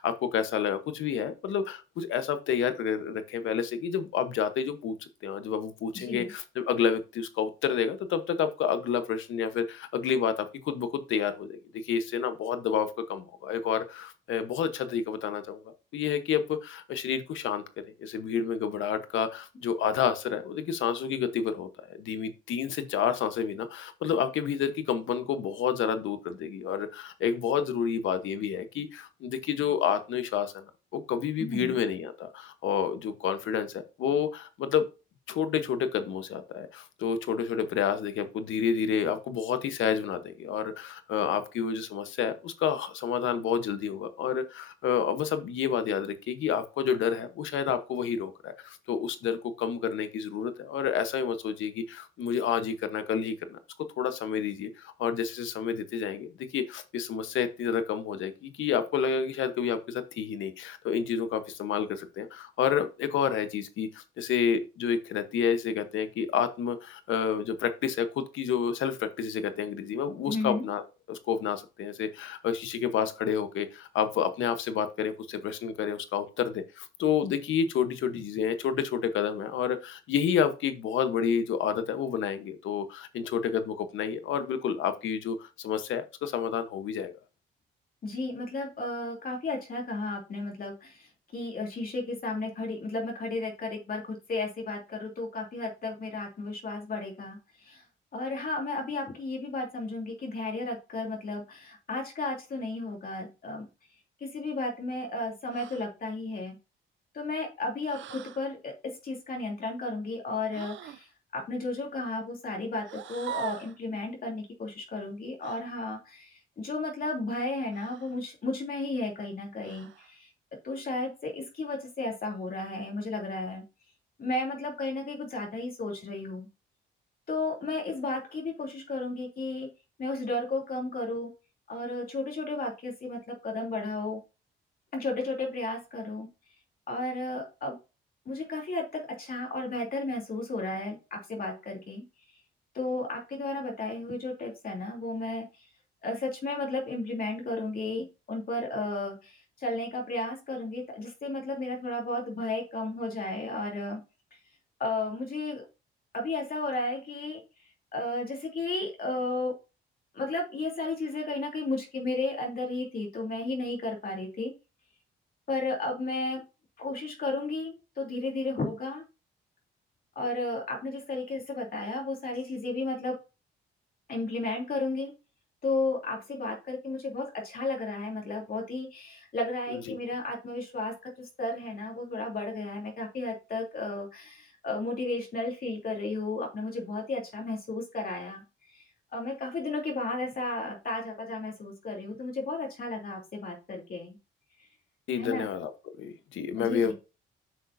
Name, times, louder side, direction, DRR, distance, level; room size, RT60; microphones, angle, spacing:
voice 1, 0.0-4.9 5.2-15.6 15.9-30.6 30.9-34.8 35.3-53.6 54.0-70.8 71.1-87.1 179.7-180.0 195.1-195.7 196.0-196.9, left 8 dB, 75° left, 10 dB, 1.1 m, -29 dB
voice 2, 5.9-6.3 31.4-31.8 70.2-70.6 88.0-91.1 91.3-97.8 98.1-103.7 104.2-106.6 107.1-120.3 120.6-123.6 124.2-126.5 127.3-129.7 130.0-131.3 131.7-134.2 134.9-136.3 136.9-137.8 138.2-142.0 142.7-145.5 146.0-154.0 154.8-155.6 156.1-157.4 157.9-159.5 160.1-164.5 165.5-166.4 166.8-169.0 170.1-173.2 174.1-175.1 175.6-188.4 188.7-188.8 189.1-194.2 195.1-195.5 196.6-196.9, left 2 dB, 45° left, 0 dB, 3.2 m, -33 dB
sound 1, 105.5-105.9 107.9-108.4 110.5-111.0 112.8-113.8 115.4-115.6 117.7-118.2 119.6-120.1, right 11 dB, 70° right, 0.6 m, -42 dB
9.0 x 6.5 x 2.7 m, 0.30 s
cardioid pair, 90°, 20 cm